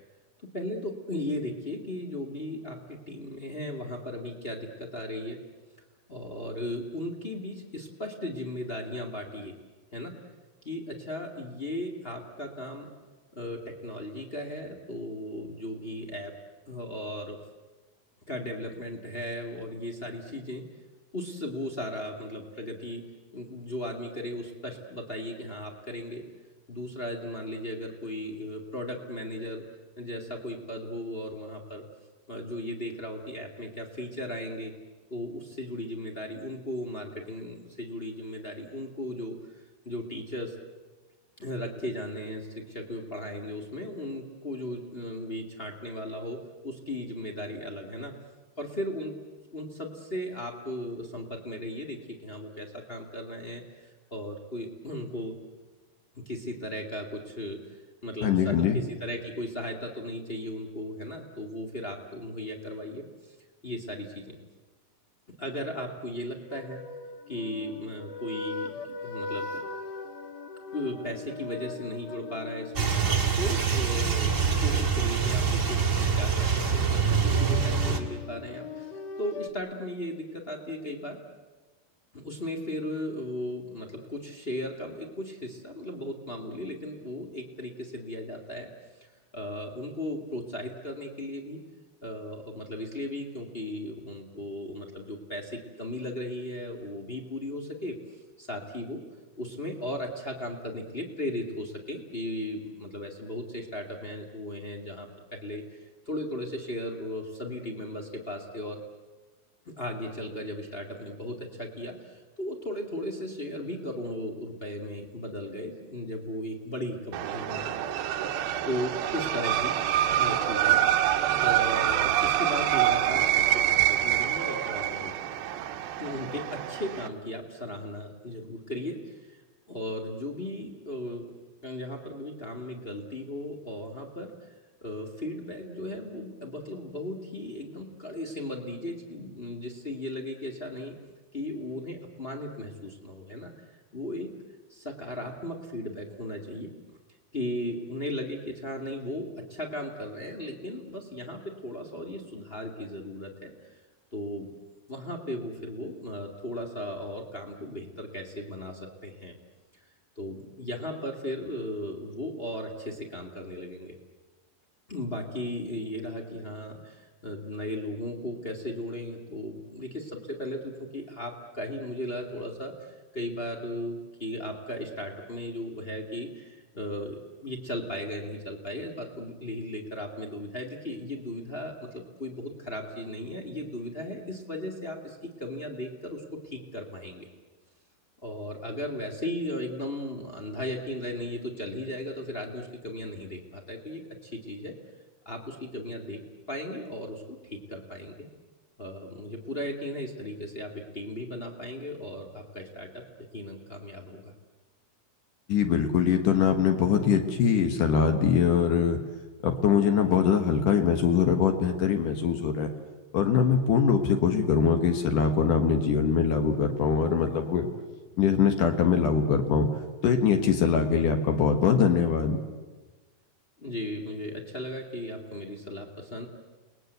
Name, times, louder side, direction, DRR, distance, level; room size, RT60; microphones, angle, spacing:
voice 1, 0.4-5.4 6.1-9.5 9.9-10.2 10.6-12.9 13.3-16.4 16.7-17.4 18.3-20.7 21.1-23.0 23.3-26.2 26.7-29.6 30.0-31.8 32.3-34.7 35.1-40.5 41.4-46.4 46.6-48.1 48.6-49.1 49.5-55.3 56.1-57.6 58.0-63.3 63.6-64.4 65.3-66.8 67.3-69.6 70.7-72.9 73.4-78.9 79.2-81.2 82.1-88.7 89.0-91.6 92.0-98.0 98.4-99.0 99.3-105.6 106.0-108.8 109.6-117.8 118.1-118.4 118.6-119.8 120.2-120.9 121.4-125.1 126.0-129.4 129.7-131.2 131.6-134.5 134.8-141.0 141.3-143.5 143.9-144.3 144.7-146.7 147.3-153.7 154.1-154.5 154.9-159.3 160.1-163.9 164.9-187.3 188.2-194.7 195.2-196.2 196.5-198.3 198.8-203.0 203.3-204.3 223.6-226.3, left 1 dB, 25° left, 2 dB, 1.2 m, -36 dB
voice 2, 58.2-58.8 205.5-209.0 209.4-212.7 213.1-217.7 218.2-219.7 220.0-222.4, left 7 dB, 60° left, 6 dB, 2.7 m, -23 dB
sound 1, 66.5-75.5 77.0-79.5, left 4 dB, 85° left, 0.9 m, -40 dB
sound 2, 72.7-78.0, right 6 dB, 30° right, 1.4 m, -25 dB
sound 3, 117.1-127.1, right 12 dB, 75° right, 2.6 m, -26 dB
30.0 x 20.5 x 8.0 m, 1.3 s
omnidirectional pair, 4.6 m